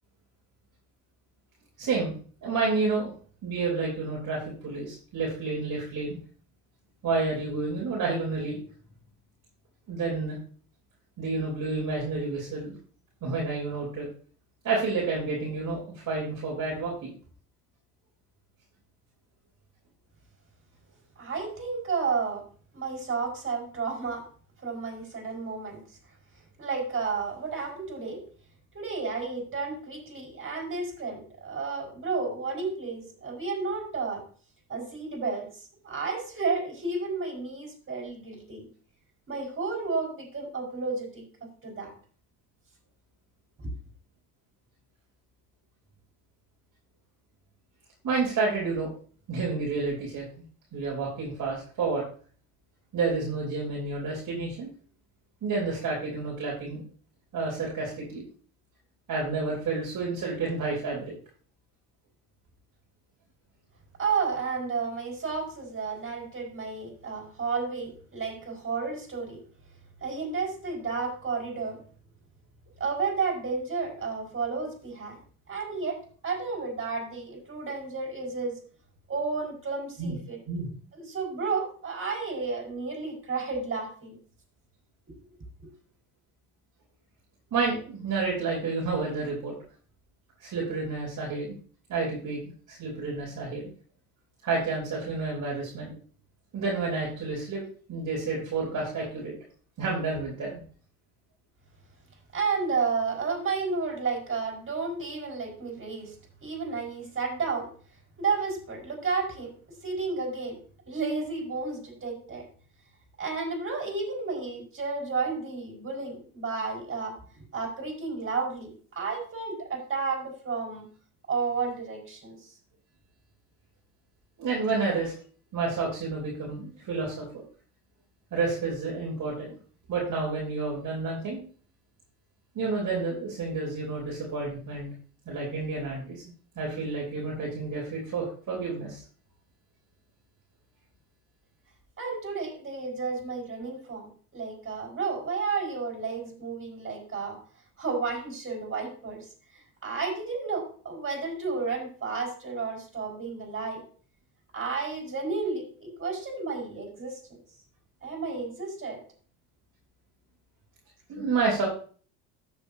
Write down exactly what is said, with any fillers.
Same. Mine, you know, behave like, you know, traffic police. Left lane, left lane. Why are you going, you know, diagonally? Then they, you know, blow imaginary whistle when I, you know, trip. I feel like I'm getting, you know, fined for bad walking. I think uh, my socks have trauma from my sudden moments. Like uh, what happened today? Today I turned quickly and they screamed, uh, "Bro, warning please! Uh, we are not uh, uh, seat belts." I swear, even my knees felt guilty. My whole walk became apologetic after that. Mine started, you know, giving me reality check. We are walking fast forward. There is no gym in your destination. Then they started, you know, clapping uh, sarcastically. I have never felt so insulted by fabric. Oh, and uh, my socks is, uh, narrated my uh, hallway like a horror story. Uh, he enters the dark corridor uh, where that danger uh, follows behind. And yet, I never that the true danger is his own clumsy feet. So, bro, I uh, nearly cried laughing. Mine narrate like a, you know, weather report. Slipperiness ahead. I repeat, slipperiness ahead. High chance of, you know, embarrassment. Then when I actually slip, they said forecast accurate. I'm done with that. And uh, uh, mine would like, uh, don't even let me rest. Even I sat down. They whispered, look at him, sitting again. Lazy bones detected. And bro, even my chair joined the bullying by uh, uh, creaking loudly. I felt attacked from all directions. And when I rest, my socks, you know, become philosopher. Rest is important. But now when you have done nothing, you know, then the singers, you know, disappointment, like Indian aunties. I feel like, you know, touching their feet for forgiveness. And today they judge my running form. Like, uh, bro, why are your legs moving like uh, windshield wipers? I didn't know whether to run faster or stop being alive. I genuinely questioned my existence. Am I existed? My sock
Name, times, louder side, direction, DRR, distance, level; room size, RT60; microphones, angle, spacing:
voice 1, 1.8-2.2 2.4-3.1 3.4-6.2 7.0-8.6 9.9-10.4 11.2-12.7 13.2-14.1 14.6-17.1 48.0-48.9 49.3-50.3 50.7-52.0 52.9-54.7 55.4-56.8 57.3-58.2 59.1-61.1 80.0-80.2 80.5-80.7 87.5-89.5 90.4-91.6 91.9-92.4 92.7-93.7 94.4-96.0 96.5-97.6 97.9-99.4 99.8-100.6 124.4-125.1 125.5-127.4 128.3-129.6 129.9-131.4 132.6-134.9 135.3-136.2 136.6-139.0 161.1-161.7, right 4 dB, 40° right, -4 dB, 3.5 m, -30 dB
voice 2, 21.2-22.4 22.7-24.2 24.6-25.8 26.6-28.2 28.7-34.2 34.7-35.5 35.8-38.7 39.3-41.9 43.6-43.7 64.0-69.4 70.0-71.8 72.8-75.2 75.5-78.6 79.1-80.4 80.9-84.2 85.3-85.7 102.3-106.1 106.4-107.7 108.2-109.5 109.8-110.6 110.8-112.4 113.2-117.2 117.5-120.8 121.3-122.5 142.0-147.4 147.8-149.3 149.5-153.8 154.5-157.2 158.0-159.0, right 4 dB, 25° right, 1 dB, 5.0 m, -32 dB
14.0 x 6.9 x 2.7 m, 0.42 s
hypercardioid pair, 70°, 45 cm